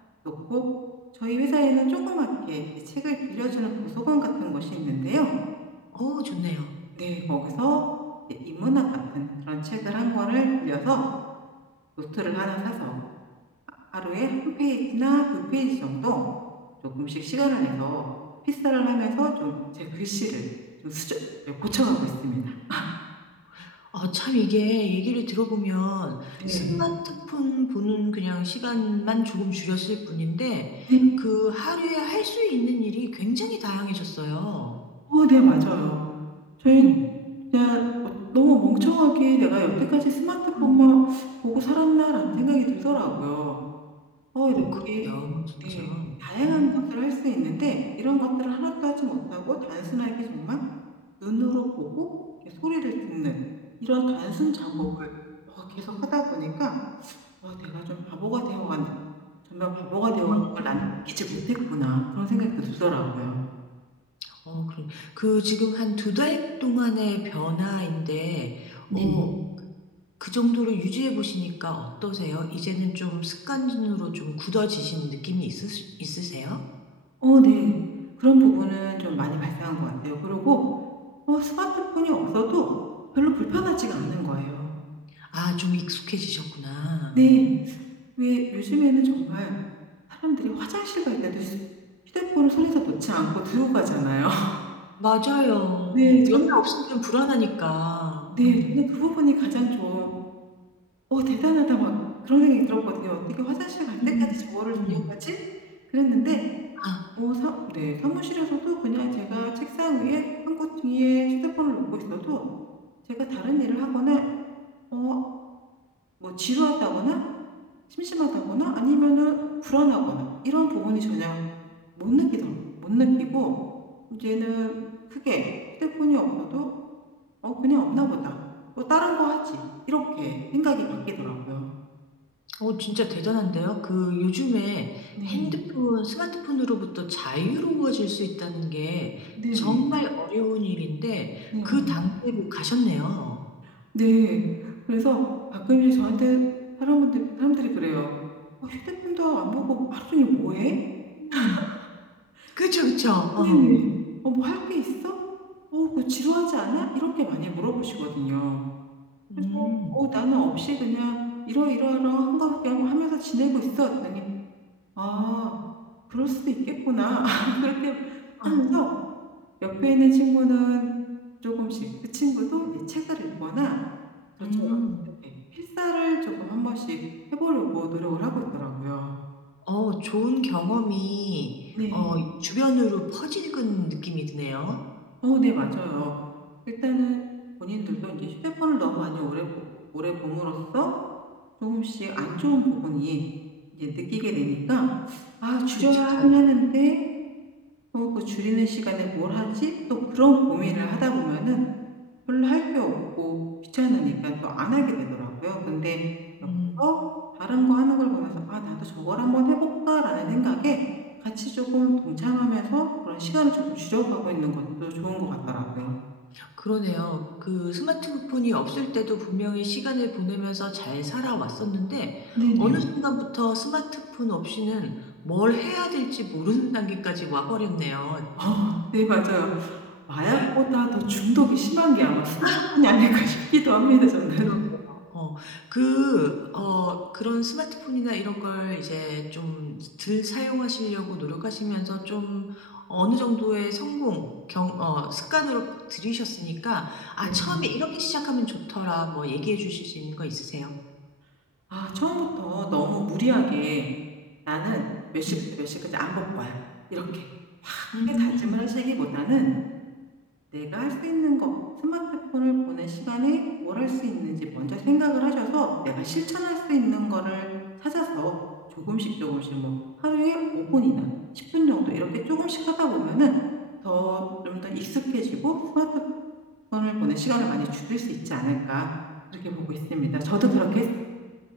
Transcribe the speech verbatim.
놓고 저희 회사에는 조그맣게 이제 책을 빌려주는 도서관 같은 곳이 있는데요. 어 좋네요. 네. 거기서 이제 인문학 같은 그런 책을 한 권을 빌려서 노트를 하나 사서 하 하루에 한 페이지나 두 페이지 정도 조금씩 시간을 내서 필사를 하면서 좀 제 글씨를 좀 수정 예 고쳐가고 있습니다. 아 참 이게 얘기를 들어보면 네. 스마트폰 보는 그냥 시간만 조금 줄였을 뿐인데 네. 그 하루에 할 수 있는 일이 굉장히 다양해졌어요. 어 네 맞아요. 저희 음. 그냥 어 너무 멍청하게 '내가 여태까지 음. 스마트폰만 보고 살았나.'라는 생각이 들더라고요. 어 어 이렇게 그러게요 진짜. 네 다양한 음. 것들을 할 수 있는데 이런 것들을 하나도 하지 못하고 단순하게 정말 눈으로 보고 이렇게 소리를 듣는 이런 단순 작업을 어 계속 하다 보니까 '어 내가 좀 바보가 되어가는 정말 바보가 되어가는 걸 나는 느끼지 못했구나.' 그런 생각도 들더라고요. 어 그럼 그 지금 한 두 달 동안의 변화인데 어 네. 그 정도로 유지해 보시니까 어떠세요? 이제는 좀 습관으로 좀 굳어지신 느낌이 있으시 있으세요? 어 네. 그런 부분은 좀 많이 발생한 것 같아요. 그리고 어 스마트폰이 없어도 별로 불편하지가 않은 거예요. 아 좀 익숙해지셨구나. 네. 음. 왜 요즘에는 정말 사람들이 화장실 갈 때도 스 휴대폰을 손에서 놓지 않고 들고 가잖아요. 맞아요. 네. 옆에 저는 없으면 불안하니까. 네. 음. 저는 그 부분이 가장 좀 '어 대단하다.' 막 그런 생각이 들었거든요. '어떻게 화장실 갈 때까지 음. 저거를 들고 음. 가지?' 그랬는데 아. 어 사 네 사무실에서도 그냥 제가 책상 위에 컴퓨터 위에 휴대폰을 놓고 있어도 제가 다른 일을 하거나 어 뭐 지루하다거나 심심하다거나 아니면은 불안하거나 이런 부분이 전혀 못 느끼더라고요. 못 느끼고 이제는 크게 '휴대폰이 없어도 어 그냥 없나 보다. 뭐 다른 거 하지.' 이렇게 생각이 바뀌더라고요. 어 진짜 대단한데요. 그 요즘에 네. 핸드폰 스마트폰으로부터 자유로워질 수 있다는 게 네네. 정말 어려운 일인데 그 네. 단계로 가셨네요. 네. 그래서 가끔씩 저한테 사람분들 사람들이 그래요. "어 휴대폰도 안 보고 하루 종일 뭐 해?" 그쵸, 그쵸. 어. 네네. "어 뭐 할 게 있어? 어 그 지루하지 않아?" 이렇게 많이 물어보시거든요. 그래서 음. "어 나는 없이 그냥 이러이러이러한 거 그냥 하면서 지내고 있어." 그랬더니 "아 그럴 수도 있겠구나." 그렇게 아. 하면서 옆에 있는 친구는 쪼금씩 그 친구도 이제 책을 읽거나 저처럼 음. 이렇게 필사를 조금 한 번씩 해 보려고 노력을 하고 있더라고요. 어 좋은 경험이 어 네. 주변으로 퍼지는 느낌이 드네요. 어 네 맞아요. 일단은 본인들도 이제 휴대폰을 너무 많이 오래 보 오래 봄으로써 조금씩 안 좋은 부분이 이제 느끼게 되니까 '아 줄여야 그쵸. 하긴 하는데 어 그 줄이는 시간에 뭘 하지?' 또 그런 고민을 하다 보면은 별로 할 게 없고 귀찮으니까 또 안 하게 되더라고요. 근데 음. 옆에서 다른 거 하는 걸 보면서 '아 나도 저걸 한번 해 볼까?'라는 생각에 같이 조금 동참하면서 그런 시간을 조금 줄여가고 있는 것도 좋은 것 같더라고요. 그러네요. 그 스마트폰이 없을 때도 분명히 시간을 보내면서 잘 살아왔었는데 어느 네네. 순간부터 스마트폰 없이는 뭘 해야 될지 모르는 단계까지 와 버렸네요. 아 네 맞아요. 마약보다 더 중독이 심한 게 아마 스마트폰이 아닐까 싶기도 합니다 저는. 그러게요. 어 그 어 그런 스마트폰이나 이런 걸 이제 좀 덜 사용하시려고 노력하시면서 좀 어느 정도의 성공 경 어 습관으로 들이셨으니까 "아 처음에 네. 이렇게 시작하면 좋더라." 뭐 얘기해 주실 수 있는 거 있으세요? 아 처음부터 너무 무리하게 '나는 몇 음. 시부터 몇 시까지 안 볼 거야.' 이렇게 확 크게 다짐을 음. 하시기보다는 내가 할 수 있는 거 스마트폰을 보는 시간에 뭘 할 수 있는지 먼저 생각을 하셔서 내가 실천할 수 있는 거를 찾아서 조금씩 조금씩 뭐 하루에 오 분이나 십 분 정도 이렇게 쪼금씩 하다 보면은 더 좀 더 익숙해지고 '스마트폰을 보는 시간을 많이 줄일 수 있지 않을까.' 그렇게 보고 있습니다. 저도 그렇게 했어요.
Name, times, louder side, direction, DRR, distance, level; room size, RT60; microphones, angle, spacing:
voice 1, 1.2-5.3 7.0-7.8 8.4-8.8 9.1-11.0 12.2-12.9 13.9-14.3 14.6-15.2 15.5-16.2 17.0-18.0 18.5-20.4 20.8-21.2 21.5-22.9 26.4-26.7 30.9-31.0 35.1-36.0 36.6-36.9 37.5-37.8 38.3-43.6 44.3-45.1 45.6-45.9 46.2-50.6 51.2-52.1 52.6-53.4 53.8-55.1 55.5-56.7 57.0-57.1 57.4-58.9 59.5-63.4 68.9-69.1 77.2-77.8 78.2-80.6 81.3-81.7 81.9-82.7 83.1-84.7 87.1-87.8 88.2-89.5 90.2-91.6 92.1-94.6 95.9-96.5 98.4-100.1 101.1-101.9 102.2-104.0 104.5-105.4 105.9-106.4 107.2-109.5 109.8-112.4 113.3-114.2 114.9-115.2 116.2-117.2 118.0-119.4 119.6-121.4 122.0-122.5 122.8-123.1 123.3-123.5 124.1-124.7 125.1-125.4 125.8-126.7 127.4-128.4 128.8-129.6 129.9-130.8 131.2-131.7 135.2-135.5 139.4-139.8 141.5-141.8 143.9-145.2 145.5-146.4 146.8-148.1 148.6-150.7 151.3-151.6 152.4-152.5 153.4-153.9 154.2-155.2 155.7-158.6 159.5-161.2 161.5-164.2 165.0-165.5 166.1-166.6 166.9-168.2 168.4-168.9 169.6-170.9 171.4-171.8 172.1-173.8 174.6-174.8 175.5-177.0 177.4-179.1 181.8-182.1 185.2-186.1 186.8-187.2 187.6-188.3 188.6-189.5 189.9-190.9 191.6-193.2 193.7-197.0 197.9-201.6 202.3-203.4 203.7-204.8 205.2-206.0 206.8-207.0 207.4-209.6 209.9-210.8 211.4-214.5 214.8-216.0 222.4-222.7 228.4-234.5 247.2-247.6 251.7-253.9 254.5-254.8 255.1-256.5 256.9-257.2 257.6-257.9 258.2-259.5 260.5-261.5 261.8-262.0 262.3-267.5 267.8-268.3 268.8-269.7 270.0-271.1 271.5-273.3 273.8-275.9 276.7-278.9 279.4-280.9, right 2 dB, 75° right, 0 dB, 3.7 m, -23 dB
voice 2, 5.9-6.7 23.5-30.9 31.2-34.8 36.6-37.0 40.5-40.8 44.5-46.1 46.4-46.7 54.8-54.9 60.2-60.9 64.5-69.3 70.2-76.6 85.2-87.6 95.0-98.8 104.0-104.3 104.7-105.0 106.8-107.0 132.5-143.4 151.2-151.6 152.6-153.8 159.3-159.9 168.4-168.6 174.4-175.1 179.7-184.8 196.1-196.2 206.4-206.8 216.3-224.9 225.2-228.3 230.3-230.5 232.4-232.8 234.4-234.6 234.9-245.6 245.9-250.7 255.3-255.4 257.9-258.6, left 2 dB, 75° left, 5 dB, 2.2 m, -27 dB
21.5 x 15.0 x 9.2 m, 1.3 s
head